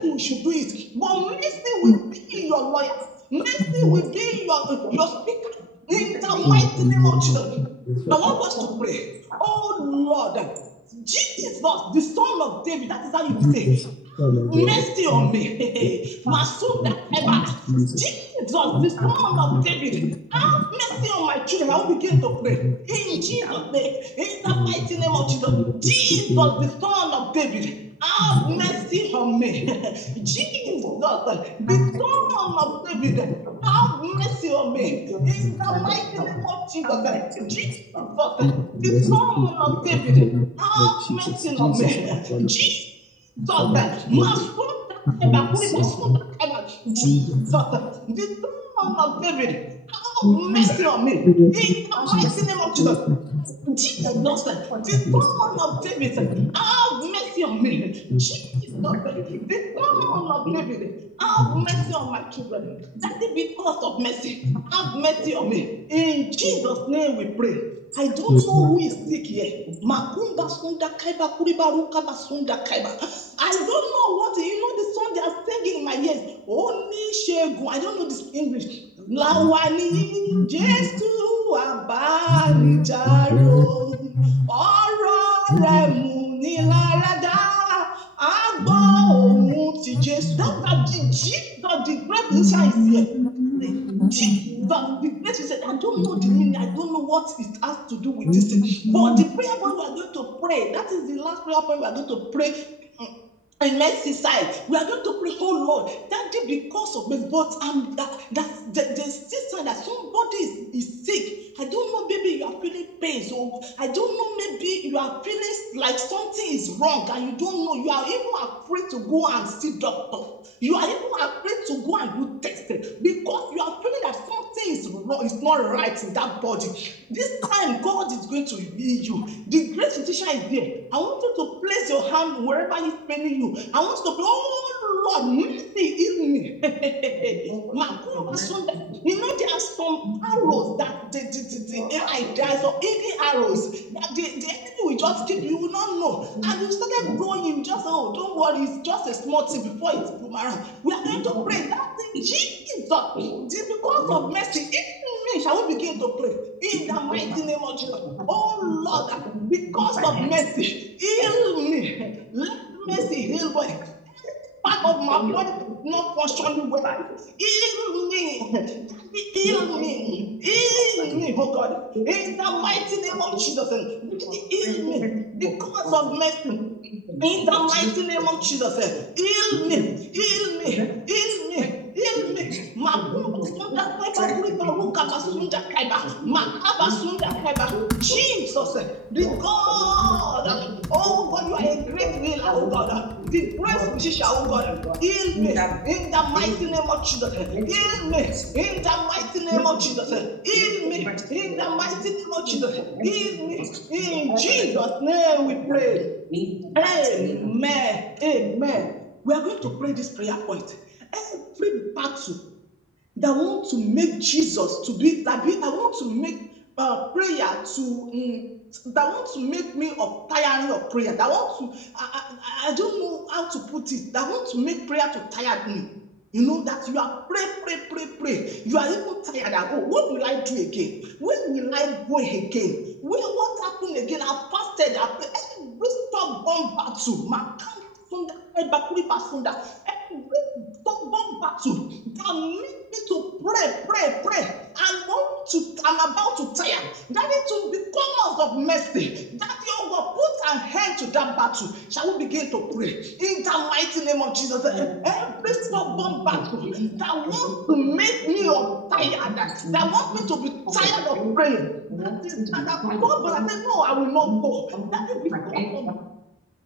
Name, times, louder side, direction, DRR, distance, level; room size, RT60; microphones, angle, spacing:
voice 1, 0.0-2.0 2.3-3.0 3.3-5.3 5.9-7.5 8.1-9.0 9.4-10.5 10.9-13.7 14.1-17.5 18.0-20.0 20.3-22.6 22.9-27.7 28.0-33.3 33.6-35.0 35.3-37.7 37.9-40.3 40.6-42.8 43.4-47.2 47.5-51.3 51.5-53.0 53.7-56.3 56.5-60.8 61.2-64.3 64.7-67.6 67.9-69.5 69.8-84.1 84.5-93.0 93.6-93.7 94.0-94.3 94.7-102.6 103.0-103.1 103.6-111.2 111.5-120.2 120.6-137.4 137.7-138.7 139.0-143.6 143.9-156.4 156.6-158.0 158.3-163.8 164.6-165.5 165.8-167.0 167.4-175.1 175.3-176.6 177.2-183.3 183.6-187.7 188.0-194.7 195.0-195.6 195.8-206.1 206.8-208.9 209.2-210.6 211.1-212.4 213.2-216.4 216.8-218.5 218.8-225.9 226.3-232.8 233.0-237.8 238.1-256.7 257.0-265.3 265.7-265.9, right 2 dB, 35° right, 3 dB, 1.4 m, -24 dB
voice 2, 5.9-6.5 7.5-7.6 8.2-8.9 9.3-9.4 11.4-11.5 13.3-13.4 14.7-14.8 16.3-16.4 18.6-19.1 21.7-21.8 23.1-23.7 28.5-28.7 30.8-31.0 31.7-31.8 32.2-32.3 32.6-33.5 34.7-36.3 36.8-37.5 37.9-38.0 38.5-38.6 39.0-39.1 43.6-43.8 45.1-45.3 45.8-45.9 46.9-47.5 48.8-49.5 50.4-50.7 51.9-52.3 54.0-54.4 54.7-55.2 55.8-55.9 56.3-56.5 58.7-59.0 59.7-60.2 60.4-60.5 61.2-61.3 61.7-61.9 62.6-62.7 63.0-63.1 64.2-64.3 65.2-65.5 66.4-66.7 68.6-68.7 69.3-69.4 70.3-70.4 93.5-95.0 95.6-95.8 137.3-137.6 138.1-138.5 138.9-139.0 140.0-140.6 141.6-142.3 145.0-145.1 146.3-146.5 147.0-147.2 149.9-150.0 151.0-151.6 153.1-153.4 153.9-154.2 156.9-157.4 158.0-158.2 158.6-158.7 159.2-159.5 160.0-160.3 161.2-161.3 161.9-162.0 162.8-163.1 164.8-165.4 166.8-166.9 169.4-170.4 171.0-171.2 171.9-172.7 173.1-173.4 174.3-174.4 174.6-175.5 175.8-175.9 176.6-177.9 178.4-178.5 179.5-179.9 180.6-181.0 181.6-181.7 182.2-182.7 182.9-185.0 185.2-185.5 186.0-186.5 186.8-187.4 187.7-188.2 189.2-189.3 189.7-192.1 192.4-193.3 193.6-194.1 194.4-194.6 194.8-195.0 195.3-195.8 196.1-196.6 197.5-198.2 198.7-198.8 199.2-199.3 199.5-200.2 200.9-202.1 202.4-202.6 202.9-203.1 204.0-204.7 205.3-205.8 206.3-206.9 207.2-207.5 208.7-208.8 209.8-209.9 254.7-254.9 255.7-256.9 257.2-257.5 257.8-257.9 258.4-259.3 259.6-260.3 260.7-261.4 261.9-263.5 264.2-264.4 264.7-265.0 265.3-265.9, right 1 dB, 55° right, 0 dB, 2.6 m, -29 dB
voice 3, 6.4-8.4 13.4-13.8 14.2-14.8 15.1-15.3 15.8-15.9 16.3-16.5 16.8-16.9 17.2-18.0 18.7-19.6 19.9-20.6 22.1-22.2 22.6-22.7 23.1-23.2 24.5-24.7 25.1-26.7 28.2-28.5 30.2-30.4 31.7-31.9 33.0-33.2 33.6-34.3 35.2-35.5 38.4-38.5 38.8-40.5 40.8-41.2 41.6-41.9 42.3-42.5 43.6-43.8 44.1-44.4 45.2-46.2 47.0-47.6 50.2-50.9 51.2-51.5 52.1-52.3 52.8-53.5 54.0-54.3 54.9-55.2 56.2-56.5 58.1-58.2 58.7-59.0 59.3-59.4 61.4-61.8 64.4-64.6 68.3-68.7 79.3-79.5 79.9-80.0 80.3-80.9 82.3-83.7 84.2-84.5 85.5-85.9 86.6-87.0 88.6-89.5 89.9-91.3 92.3-94.7 96.0-96.8 98.2-99.2, left 2 dB, 25° left, 12 dB, 0.4 m, -19 dB
Computer keyboard, 187.2-188.4 188.8-188.9 189.2-199.1, equal, ahead, 0.9 m, -34 dB
19.5 x 13.0 x 2.7 m, 0.87 s
head